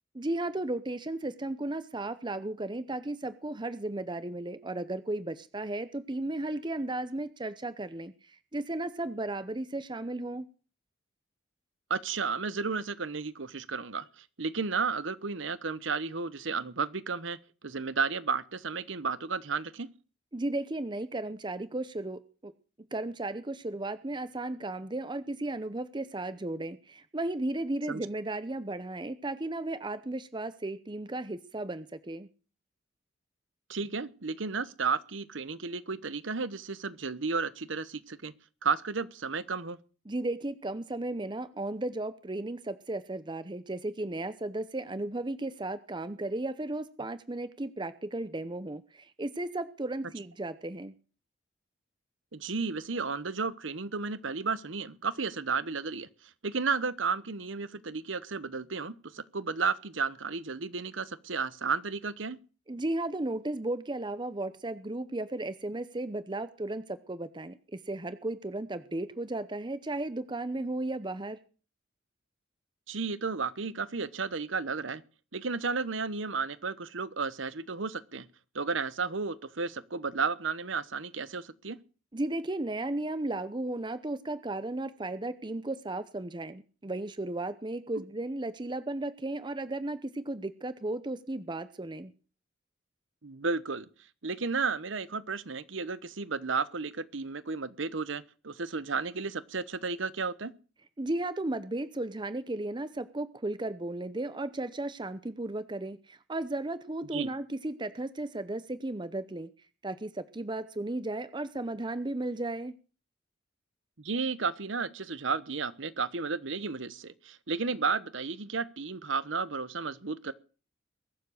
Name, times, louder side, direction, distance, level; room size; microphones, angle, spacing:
voice 1, 0.1-10.5 20.3-22.5 22.9-32.3 40.1-50.9 62.7-71.4 82.1-92.1 101.0-109.5 109.8-112.7, right 2 dB, 25° right, 0.8 m, -35 dB
voice 2, 11.9-17.4 17.6-19.9 27.9-28.0 33.7-38.3 38.6-39.8 52.3-56.1 56.4-62.4 72.9-75.0 75.3-78.3 78.5-81.8 88.0-88.1 93.2-93.9 94.2-100.5 107.1-107.3 114.0-120.3, right 4 dB, 75° right, 1.0 m, -33 dB
22.5 x 7.5 x 6.4 m
head